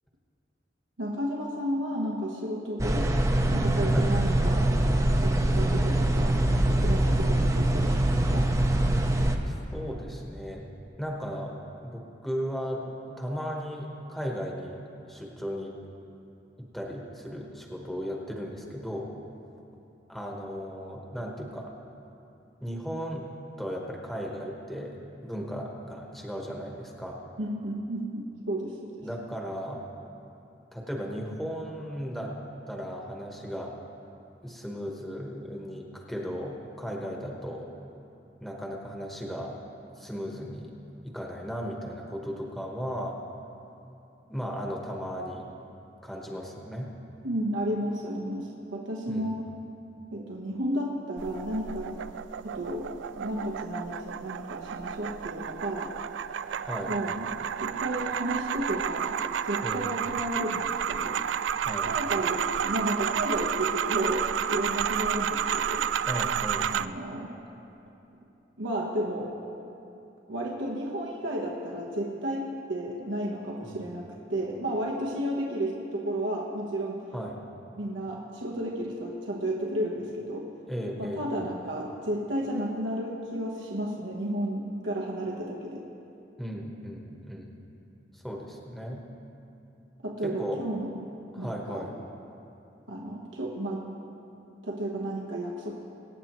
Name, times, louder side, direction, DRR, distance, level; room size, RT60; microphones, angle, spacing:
voice 1, 1.0-3.1 3.5-4.7 5.2-8.5 27.4-28.7 47.2-49.4 50.1-52.0 52.4-52.9 53.2-55.9 56.9-57.3 57.6-61.2 61.9-65.9 66.7-67.4 68.6-69.3 70.3-77.0 77.8-80.5 81.0-85.8 90.0-90.9 91.4-91.8 92.9-93.8 94.6-95.7, right 1 dB, 90° right, -2 dB, 1.2 m, -32 dB
sound 1, 2.8-9.4, right 1 dB, 15° right, 0.7 m, -23 dB
voice 2, 9.4-10.7 11.0-11.6 11.8-14.8 15.1-15.7 16.6-19.1 20.1-21.7 22.6-23.3 23.6-27.2 29.0-29.8 30.7-32.3 32.7-33.8 34.4-37.7 38.4-39.6 40.0-40.7 41.0-43.2 44.3-45.5 46.0-46.9 49.1-49.3 56.7-56.9 59.6-59.9 61.6-61.9 66.0-66.7 73.6-73.8 77.1-77.4 80.7-81.2 86.4-87.5 88.1-89.0 90.2-90.6 91.3-91.9, equal, ahead, -2 dB, 1.1 m, -36 dB
sound 2, 51.2-66.9, right 8 dB, 70° right, 0.3 m, -31 dB
23.0 x 9.4 x 3.1 m, 2.8 s
head